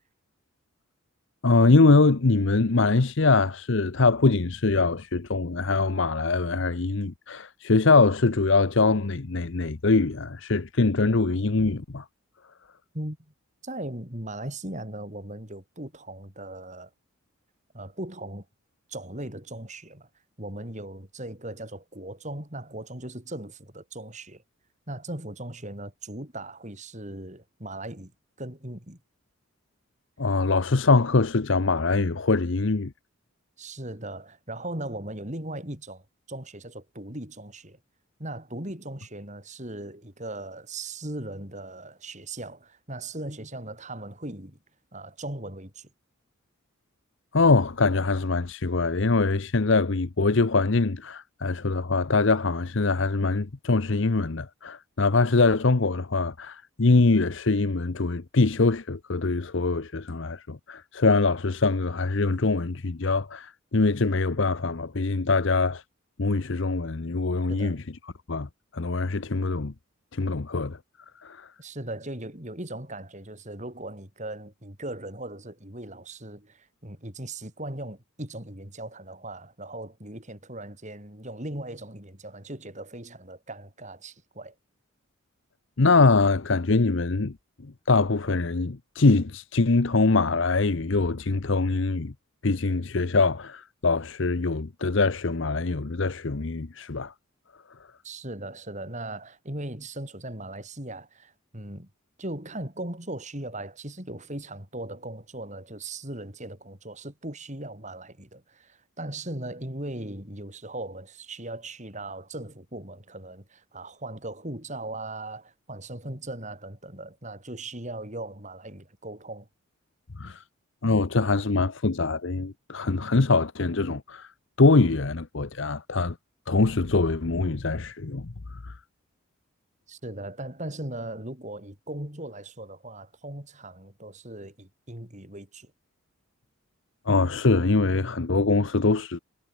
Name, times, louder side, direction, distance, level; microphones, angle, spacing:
voice 1, 1.4-12.0 30.2-32.9 47.3-65.8 66.2-67.8 68.3-68.5 68.7-69.7 70.1-70.8 71.2-71.5 85.8-87.3 87.6-92.1 92.4-97.1 120.2-120.4 120.8-124.3 124.6-126.1 126.5-128.2 128.5-128.7 137.1-139.2, left 3 dB, 60° left, 0.8 m, -23 dB
voice 2, 13.6-16.9 17.7-18.4 18.9-20.1 20.4-24.4 24.9-28.1 28.4-29.0 33.6-37.8 38.2-44.6 44.9-45.9 67.5-67.8 71.6-84.5 98.0-101.9 102.2-119.5 129.9-135.7, right 1 dB, 35° right, 5.2 m, -38 dB
head